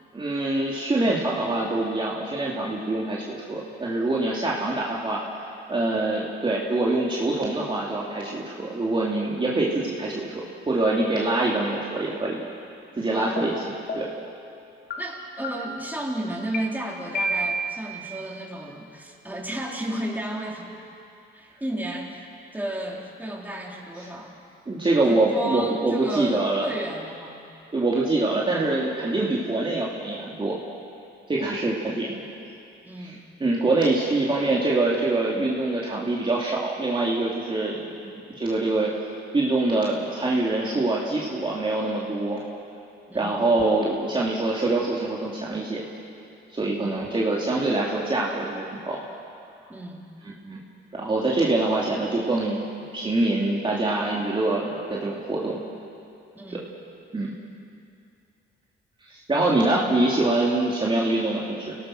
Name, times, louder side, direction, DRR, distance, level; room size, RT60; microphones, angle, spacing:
voice 1, 0.1-5.2 5.7-12.4 13.0-13.6 13.9-14.1 24.7-26.7 27.7-30.6 31.3-32.2 33.0-38.9 39.3-42.4 43.1-45.8 46.5-49.0 50.2-50.6 50.9-52.7 52.9-55.6 56.5-56.6 57.1-57.3 59.1-61.8, right 2 dB, 25° right, -5 dB, 3.0 m, -25 dB
voice 2, 13.1-13.5 15.0-20.7 21.3-24.4 25.0-27.4 32.8-33.2 43.1-43.4 46.6-46.9 49.7-50.0 56.3-56.6, right 1 dB, 10° right, -2 dB, 4.1 m, -33 dB
sound 1, 13.4-13.5 13.9-14.3 14.9-15.0 15.4-15.9 16.5-16.6 17.1-17.8, right 1 dB, 50° left, 3.3 m, -29 dB
29.5 x 18.0 x 6.3 m, 2.6 s
cardioid pair, 90°, 20 cm